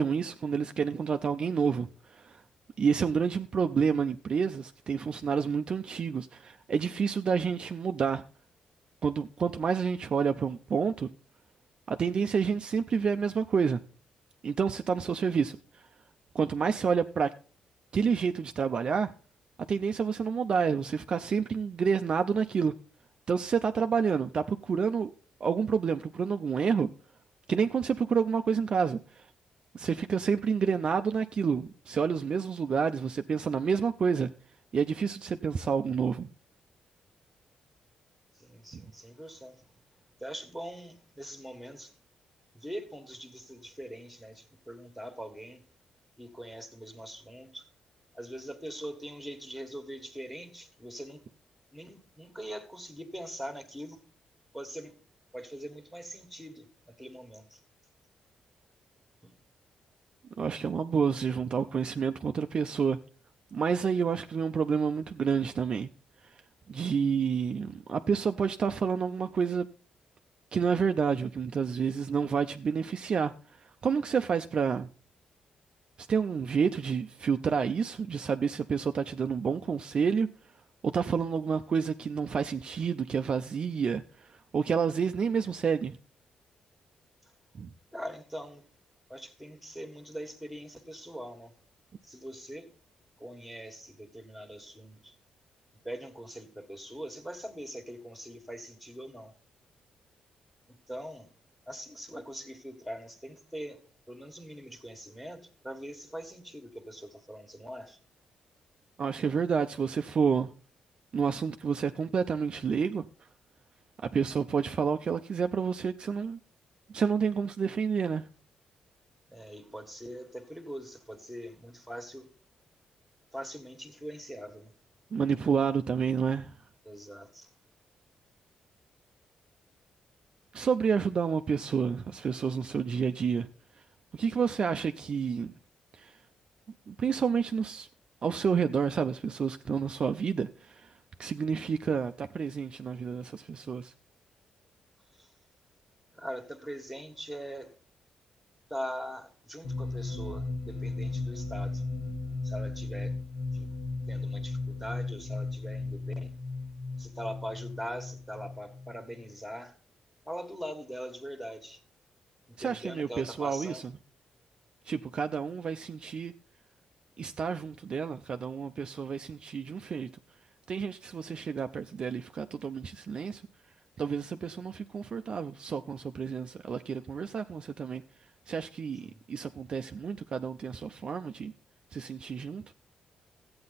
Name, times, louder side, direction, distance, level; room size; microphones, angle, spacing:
voice 1, 0.0-2.4 2.8-8.2 9.0-11.1 11.9-13.8 14.4-15.6 16.3-17.3 17.9-19.1 19.7-22.7 23.3-25.1 25.4-26.9 27.5-29.3 29.7-34.3 34.7-36.3 38.7-38.9 60.4-63.0 63.5-65.9 66.2-66.3 66.7-69.7 70.5-73.3 73.6-74.9 76.1-80.3 80.8-86.0 87.6-87.7 109.0-110.5 111.1-113.0 114.1-116.4 116.9-118.3 125.1-126.5 130.5-133.5 134.1-135.5 135.9-136.1 136.9-137.9 138.2-140.9 141.2-143.9 162.6-163.8 164.9-166.3 167.2-170.1 170.7-173.4 174.0-178.0 178.5-181.5 181.9-182.6, right 6 dB, 40° right, 0.5 m, -29 dB
voice 2, 38.3-39.7 40.2-41.9 42.5-45.6 46.2-47.7 48.1-51.2 51.7-54.0 54.5-55.0 55.3-57.6 59.2-59.4 87.9-88.6 89.1-91.6 92.0-92.7 93.2-95.2 95.8-99.3 100.7-101.3 101.7-103.8 104.1-108.0 119.3-122.3 123.3-124.7 126.8-127.5 145.1-145.3 146.1-147.7 148.7-151.8 152.4-153.2 153.5-153.7 154.1-156.3 157.0-159.7 160.2-161.8 162.5-163.9 179.0-179.2, equal, ahead, 1.6 m, -42 dB
Synthetic Bell, 149.6-159.3, left 3 dB, 50° left, 1.3 m, -36 dB
14.0 x 8.6 x 4.0 m
cardioid pair, 155°, 3 cm